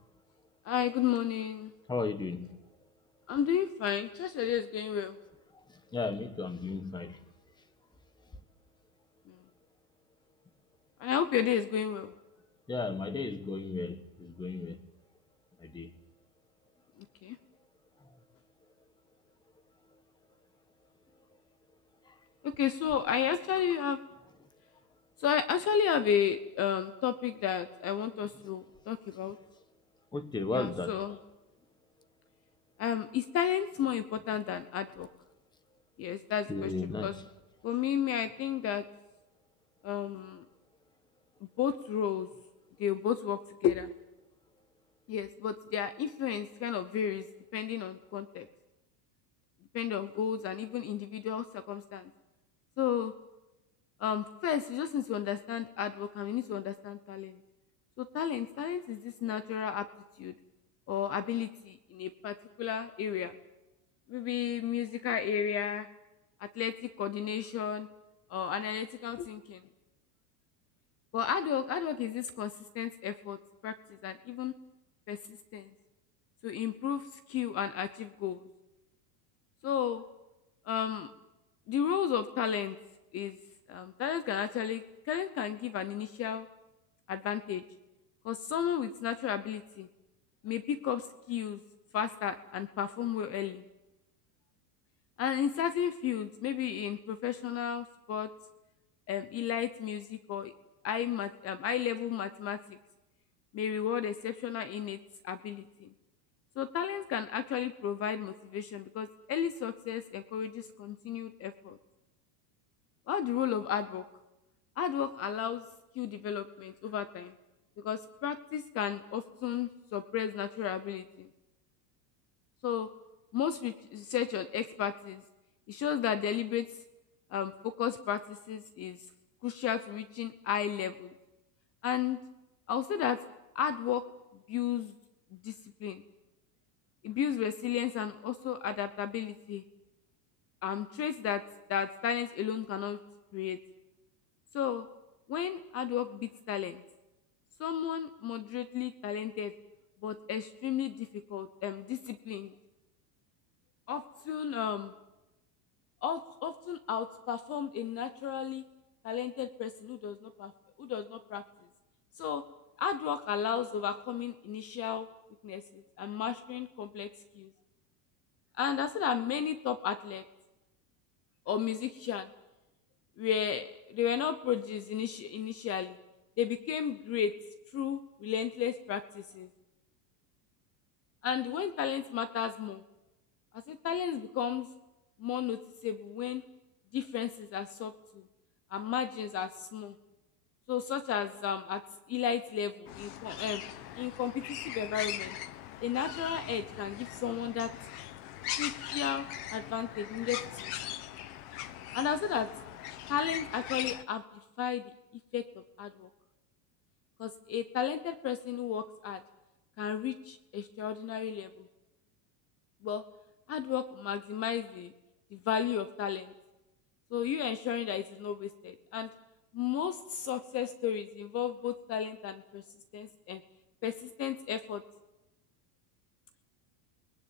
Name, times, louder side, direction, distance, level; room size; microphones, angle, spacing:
voice 1, 0.6-1.7 3.3-5.2 9.3-9.4 11.0-12.1 17.2-17.4 22.4-24.0 25.2-29.4 30.5-31.2 32.8-35.1 36.0-36.7 37.0-37.1 37.6-38.8 39.8-40.4 41.4-42.3 42.8-43.9 45.1-47.3 47.5-48.5 49.7-52.1 52.8-53.1 54.0-57.4 58.0-59.9 60.2-60.3 60.9-63.3 64.1-65.9 66.4-67.9 68.3-69.6 71.1-73.4 73.6-74.5 75.1-75.2 75.5-75.7 76.4-78.4 79.6-80.0 80.7-81.1 81.7-82.8 83.1-83.4 83.7-86.5 87.1-87.6 88.2-89.9 90.4-91.6 91.9-93.6 95.2-98.3 99.1-100.5 100.8-102.6 103.5-105.0 105.2-105.9 106.6-111.8 113.1-114.0 114.8-115.6 115.9-117.3 117.8-121.3 122.6-122.9 123.3-125.2 125.7-126.7 127.3-129.0 129.4-131.1 131.8-132.2 132.7-133.2 133.5-134.0 134.5-135.0 135.3-135.5 135.8-136.0 137.0-139.6 140.6-141.4 141.7-143.0 143.3-143.6 144.5-144.9 145.3-146.8 147.6-149.5 150.0-152.5 153.9-154.9 156.0-158.6 159.0-160.5 160.8-161.4 162.2-162.4 162.8-165.1 165.4-167.1 167.4-167.5 168.6-170.2 171.5-172.3 173.2-176.0 176.4-177.3 177.7-179.5 181.2-182.8 183.7-184.7 185.2-186.4 186.9-188.2 188.7-189.9 190.7-191.8 192.1-193.6 193.9-195.4 195.8-197.7 198.6-200.7 201.9-202.5 203.1-204.9 205.3-206.1 207.2-209.2 209.8-211.7 212.8-213.0 213.5-214.9 215.3-216.3 217.1-219.1 219.5-222.6 222.9-223.4 223.8-224.8, left 9 dB, 30° left, 0.9 m, -33 dB
voice 2, 1.9-2.6 5.7-7.2 12.7-14.8 15.6-15.9 22.1-22.2 30.1-31.0 36.5-37.2, left 3 dB, 10° left, 1.2 m, -35 dB
sound 1, 192.9-204.0, left 14 dB, 60° left, 1.3 m, -40 dB
29.0 x 20.5 x 9.2 m
supercardioid pair, 160°, 50 cm